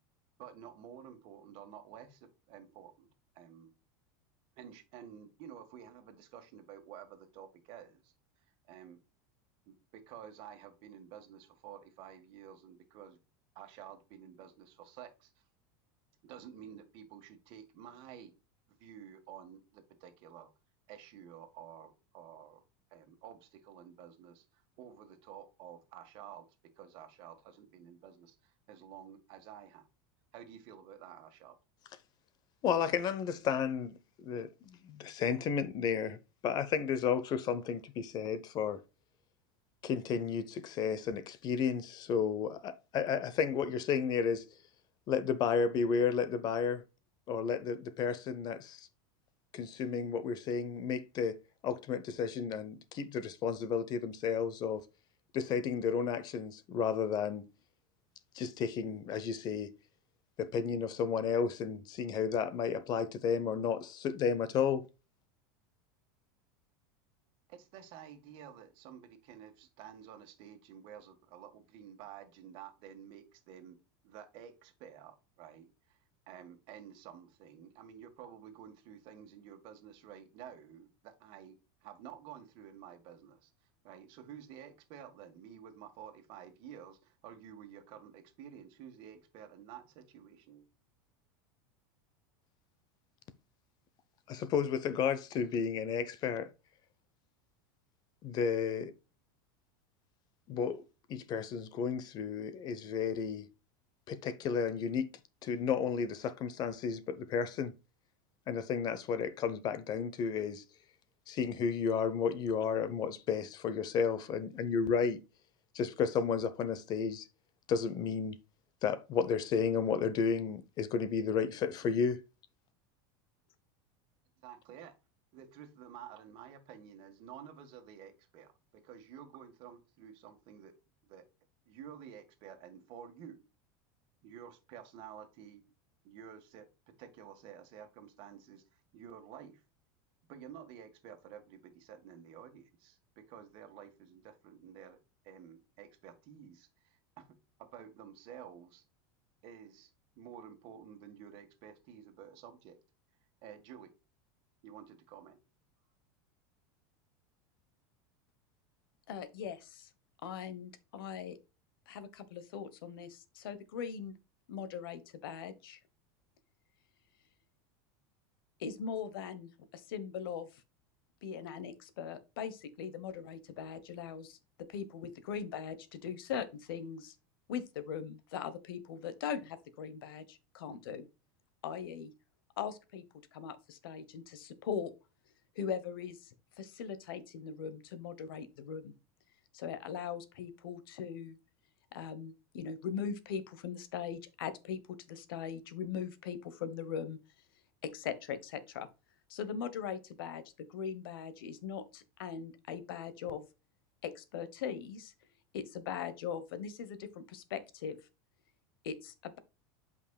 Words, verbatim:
but not more important or not less important. Um, and, and, you know, if we have a discussion about whatever the topic is, um, because I have been in business for forty-five years and because Ashard's been in business for six, doesn't mean that people should take my view on the particular issue or, or, or um, obstacle in business over the top of Ashard's, because Ashard hasn't been in business as long as I have. How do you feel about that, Ashard? Well, I can understand the, the sentiment there, but I think there's also something to be said for continued success and experience. So I, I, I think what you're saying there is let the buyer beware, let the buyer or let the, the person that's consuming what we're saying make the ultimate decision and keep the responsibility themselves of deciding their own actions rather than just taking, as you say, the opinion of someone else and seeing how that might apply to them or not suit them at all. It's this idea that somebody kind of stands on a stage and wears a, a little green badge and that then makes them the expert, right, um, in something. I mean, you're probably going through things in your business right now that I have not gone through in my business, right? So who's the expert then? Me with my forty-five years or you with your current experience? Who's the expert in that situation? I suppose with regards to being an expert, the what each person's going through is very particular and unique to not only the circumstances but the person, and I think that's what it comes back down to, is seeing who you are and what you are and what's best for yourself. And, and you're right, just because someone's up on a stage doesn't mean that what they're saying and what they're doing is going to be the right fit for you. Exactly it. The truth of the matter, in my opinion, is none of us are the expert, because you're going through, through something that, that you're the expert in for you. Your personality, your set, particular set of circumstances, your life. But you're not the expert for everybody sitting in the audience, because their life is different and their um, expertise about themselves is more important than your expertise about a subject. Uh, Julie, you wanted to comment? Uh, yes, and I have a couple of thoughts on this. So the green moderator badge is more than a symbol of being an expert. Basically, the moderator badge allows the people with the green badge to do certain things with the room that other people that don't have the green badge can't do, that is ask people to come up for stage and to support whoever is facilitating the room to moderate the room. So it allows people to, um, you know, remove people from the stage, add people to the stage, remove people from the room, et cetera, et cetera. So the moderator badge, the green badge, is not and a badge of expertise. It's a badge of, and this is a different perspective. It's a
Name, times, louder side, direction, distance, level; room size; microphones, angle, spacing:
voice 1, 0.4-3.1 3.4-3.7 4.6-8.1 8.7-9.0 9.7-13.2 13.6-15.3 16.2-18.3 18.7-20.5 20.9-22.6 22.9-26.5 26.8-29.9 30.3-31.6 67.5-73.8 74.0-76.0 76.3-83.5 83.8-90.7 124.4-124.9 125.3-130.7 131.0-131.2 131.7-133.4 134.2-135.6 136.0-139.6 140.3-145.0 145.2-148.8 149.4-149.9 150.2-152.8 153.4-153.9 154.6-155.4, right 9 dB, 50° right, 1.7 m, -51 dB
voice 2, 32.6-33.9 34.2-36.2 36.4-38.8 39.8-44.5 45.1-46.8 47.3-48.9 49.5-51.4 51.6-54.8 55.3-57.5 58.3-59.7 60.4-64.9 94.3-96.5 98.2-98.9 100.5-100.8 101.1-103.5 104.1-107.7 108.5-110.7 111.3-115.2 115.7-117.2 117.7-118.4 118.8-122.2, left 6 dB, 35° left, 0.9 m, -32 dB
voice 3, 159.1-159.9 160.2-161.4 161.9-164.2 164.5-165.8 168.6-170.5 171.2-177.1 177.5-181.0 181.6-182.1 182.6-183.0 183.3-184.9 185.6-186.3 186.6-188.9 189.5-191.4 191.9-197.2 197.8-198.9 199.3-203.4 204.0-205.1 205.5-208.0 208.8-209.4, left 7 dB, 85° left, 1.1 m, -40 dB
8.3 x 5.4 x 2.3 m
supercardioid pair, 145°, 12 cm